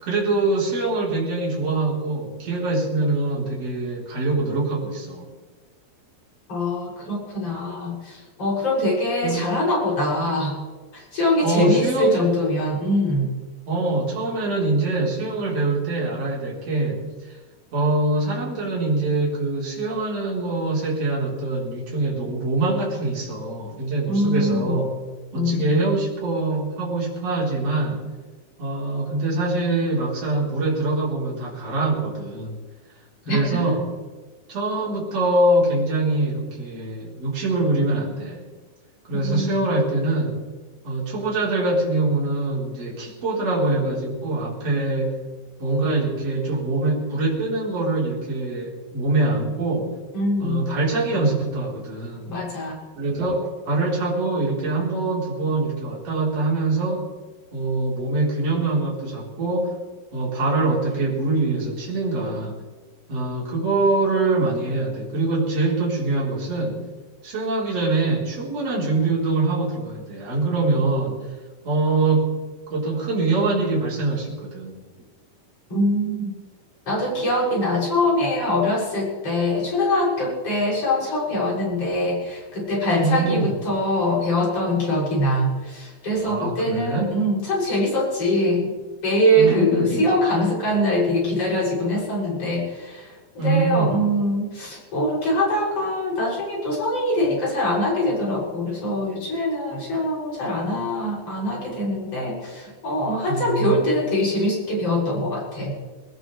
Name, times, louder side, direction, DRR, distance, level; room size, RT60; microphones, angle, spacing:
voice 1, 0.0-5.3 9.2-9.5 11.4-12.3 13.7-17.0 17.3-17.4 17.7-24.9 25.3-28.0 28.6-32.6 33.3-33.9 34.5-38.4 39.1-40.4 40.8-45.2 45.6-49.9 50.4-52.3 53.0-57.0 57.5-59.8 60.1-62.6 63.1-66.8 67.2-71.2 71.6-72.4 72.7-74.8 83.0-83.5 86.2-87.1 89.3-90.1 93.4-94.0 103.3-103.8, right 2 dB, 35° right, -4 dB, 5.0 m, -24 dB
voice 2, 6.5-10.5 10.9-13.3 24.1-24.8 25.3-25.8 33.3-33.7 39.1-39.7 50.1-50.7 52.3-52.8 75.7-76.3 76.9-88.7 89.0-105.7, left 1 dB, 30° left, -4 dB, 8.1 m, -23 dB
20.0 x 19.5 x 3.4 m, 1.3 s
omnidirectional pair, 5.2 m